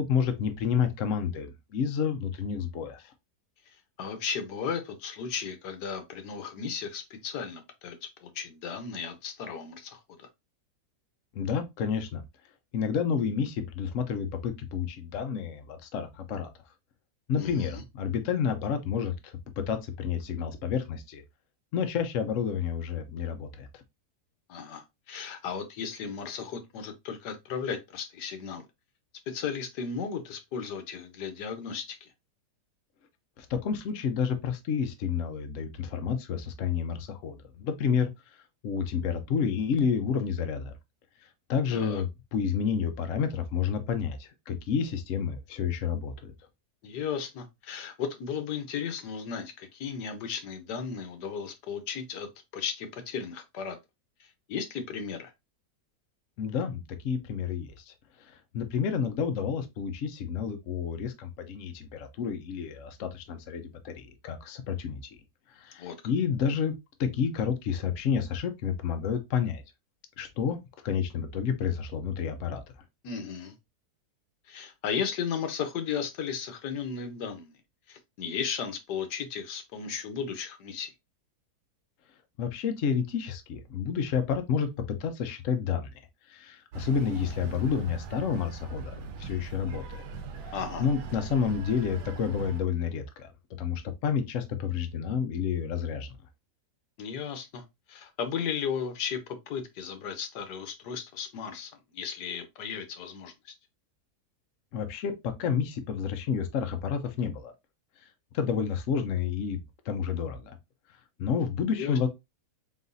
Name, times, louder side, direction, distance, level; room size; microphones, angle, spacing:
voice 1, 0.0-3.1 11.3-12.2 12.7-16.5 17.3-21.2 21.7-23.8 33.4-38.1 38.6-40.7 41.5-46.3 56.4-57.9 58.3-65.2 65.5-69.6 70.2-72.6 82.4-85.9 86.3-90.0 90.8-93.3 93.6-96.1 104.7-107.5 108.3-109.6 109.9-110.6 111.2-112.1, left 7 dB, 60° left, 0.9 m, -30 dB
voice 2, 3.7-10.3 17.4-17.8 24.5-28.7 29.3-32.1 41.7-42.0 46.8-53.8 54.2-55.3 65.8-65.9 73.0-73.5 74.5-77.5 77.9-80.9 90.5-90.9 97.0-97.6 97.9-103.5 111.8-112.0, left 7 dB, 85° left, 1.4 m, -35 dB
sound 1, 86.7-92.6, right 5 dB, 85° right, 1.3 m, -40 dB
4.0 x 3.9 x 2.5 m
omnidirectional pair, 1.7 m